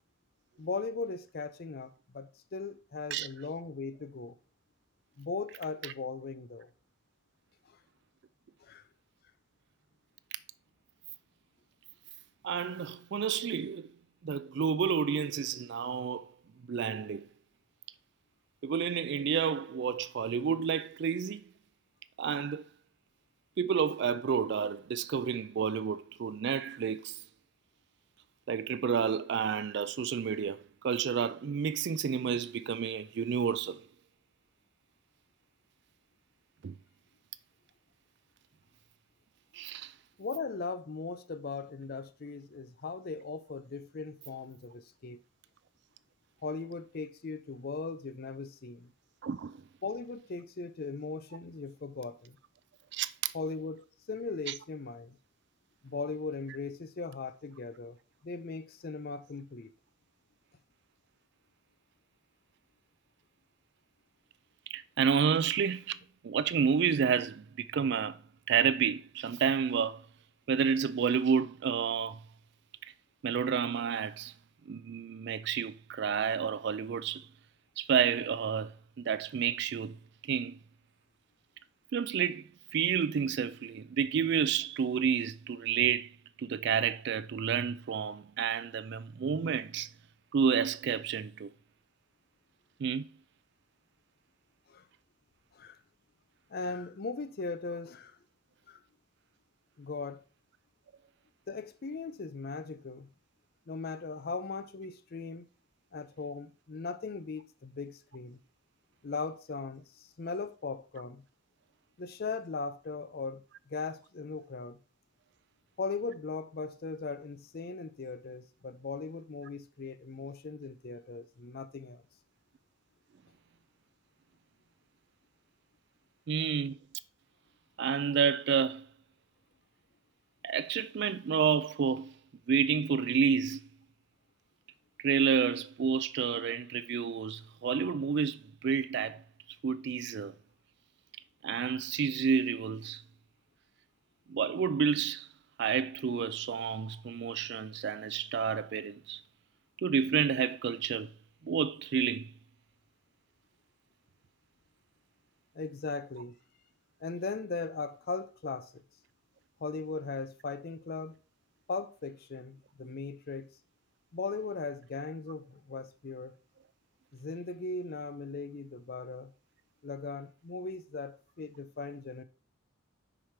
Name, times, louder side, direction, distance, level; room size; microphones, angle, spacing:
voice 1, 0.6-4.4 5.2-6.7 7.7-7.8 8.6-8.8 40.2-45.2 46.4-48.9 49.8-52.4 53.3-55.2 55.8-58.0 58.2-59.7 94.7-94.9 95.5-95.8 96.5-98.2 98.7-98.8 99.8-100.2 101.5-103.1 103.7-105.5 105.9-108.4 109.0-111.2 112.0-114.8 115.8-122.0 155.5-156.4 157.0-158.7 159.6-161.1 161.7-163.5 164.1-166.4 167.1-169.3 169.8-172.2, left 4 dB, 45° left, 0.5 m, -38 dB
voice 2, 12.4-13.9 14.2-16.3 16.7-17.3 18.6-21.4 22.2-22.6 23.6-27.2 28.5-33.8 36.6-36.7 39.5-39.9 49.2-49.6 52.9-53.1 54.5-54.6 64.7-66.0 66.2-68.2 68.5-70.0 70.5-72.2 73.2-74.3 74.7-77.3 77.8-80.0 80.3-80.6 81.9-82.4 82.7-89.9 90.3-91.5 92.8-93.1 126.3-126.8 127.8-128.9 130.4-132.1 132.5-133.6 135.0-139.2 139.6-140.3 141.4-143.0 144.3-145.3 145.6-149.2 149.8-151.1 151.4-152.3, right 7 dB, 55° right, 0.3 m, -30 dB
4.9 x 4.5 x 5.8 m
head